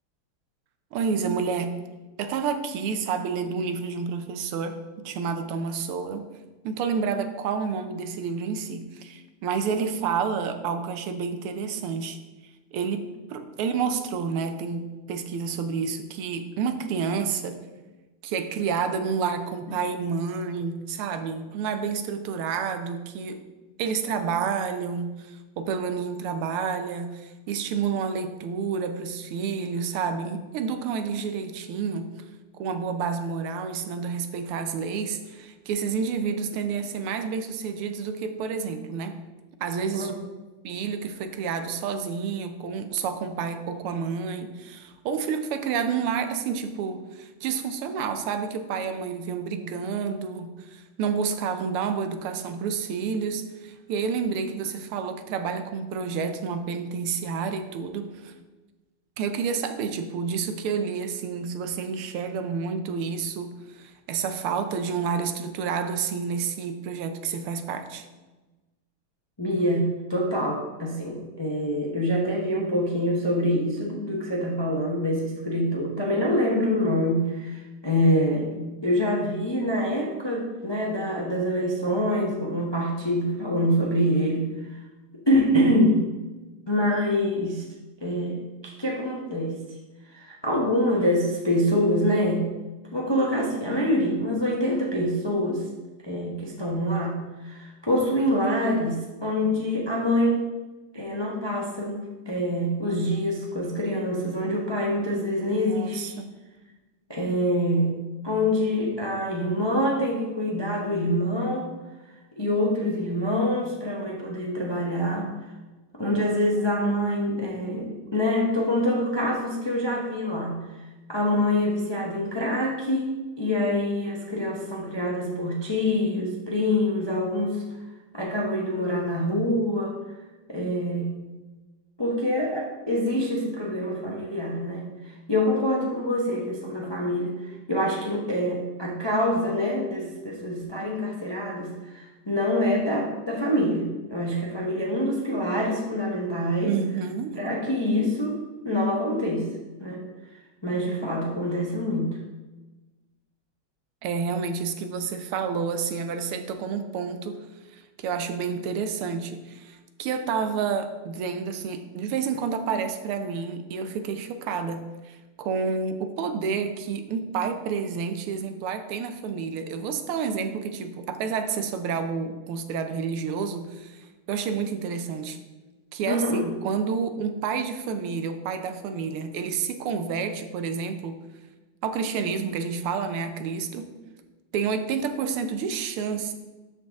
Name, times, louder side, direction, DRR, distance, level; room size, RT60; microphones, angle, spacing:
voice 1, 0.9-1.7 2.2-6.3 6.6-12.2 12.7-17.6 18.2-23.4 23.8-32.1 32.6-39.2 39.6-40.1 40.6-58.3 59.2-68.1 105.7-106.3 146.6-147.4 154.0-175.4 175.9-181.2 181.8-183.9 184.5-186.3, right 6 dB, 90° right, 8 dB, 1.6 m, -29 dB
voice 2, 69.4-78.5 78.8-84.8 85.3-86.0 86.7-87.6 88.0-89.5 90.1-92.5 92.9-95.7 96.0-100.5 100.9-106.1 107.1-108.0 108.2-111.7 112.3-115.3 116.0-120.6 121.1-127.6 128.1-130.0 130.5-131.2 132.0-146.7 147.3-148.4 148.6-149.5 149.8-150.0 150.3-152.2 176.1-176.4, equal, 40° left, -2 dB, 0.3 m, -25 dB
12.5 x 4.2 x 3.5 m, 1.2 s
omnidirectional pair, 2.4 m